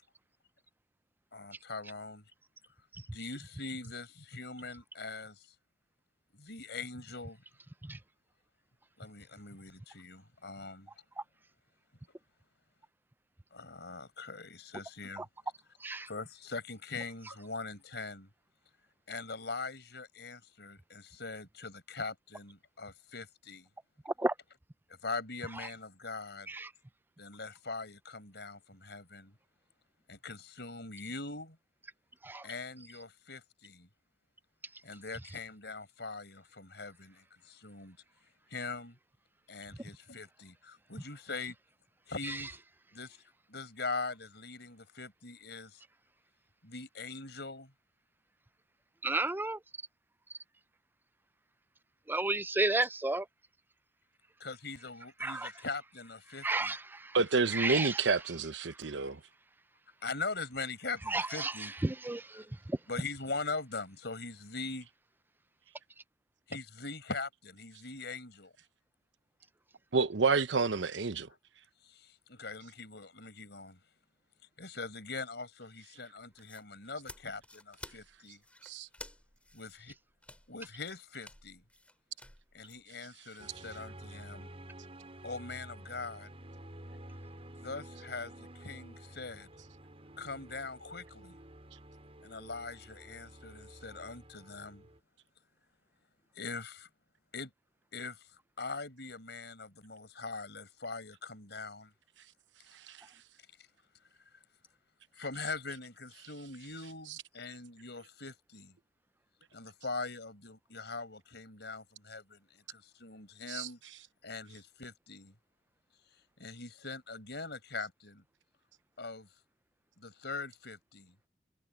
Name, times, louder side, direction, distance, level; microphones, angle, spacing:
voice 1, 1.3-2.2 3.1-5.4 6.4-7.4 9.0-10.9 13.5-15.3 16.1-18.3 19.1-23.7 25.0-26.5 27.2-29.3 30.1-31.6 32.4-33.9 34.8-38.0 38.5-39.0 39.5-41.5 42.1-42.5 42.9-43.2 43.5-45.8 46.6-47.7 54.4-56.8 60.0-61.8 62.9-64.9 66.5-68.5 71.9-73.8 74.6-78.4 79.5-80.0 80.5-81.6 82.5-84.5 85.2-86.3 87.6-89.5 90.2-91.4 92.2-94.8 96.3-96.9 97.3-97.5 97.9-98.2 98.6-101.9 105.2-108.7 109.5-113.8 114.2-115.3 116.4-118.2 119.0-119.3 120.0-121.1, left 3 dB, 65° left, 6.4 m, -42 dB
voice 2, 49.0-49.6 52.1-53.2 55.2-55.5 56.4-56.8 57.6-57.9 61.1-61.5 61.8-62.4, right 2 dB, 10° right, 0.5 m, -31 dB
voice 3, 57.1-59.2 69.9-71.3 78.6-78.9 102.9-103.0 113.5-113.7, right 4 dB, 85° right, 0.9 m, -29 dB
sound 1, 76.3-82.8, left 1 dB, 5° left, 3.1 m, -53 dB
sound 2, 83.4-95.0, right 1 dB, 35° right, 6.1 m, -51 dB
head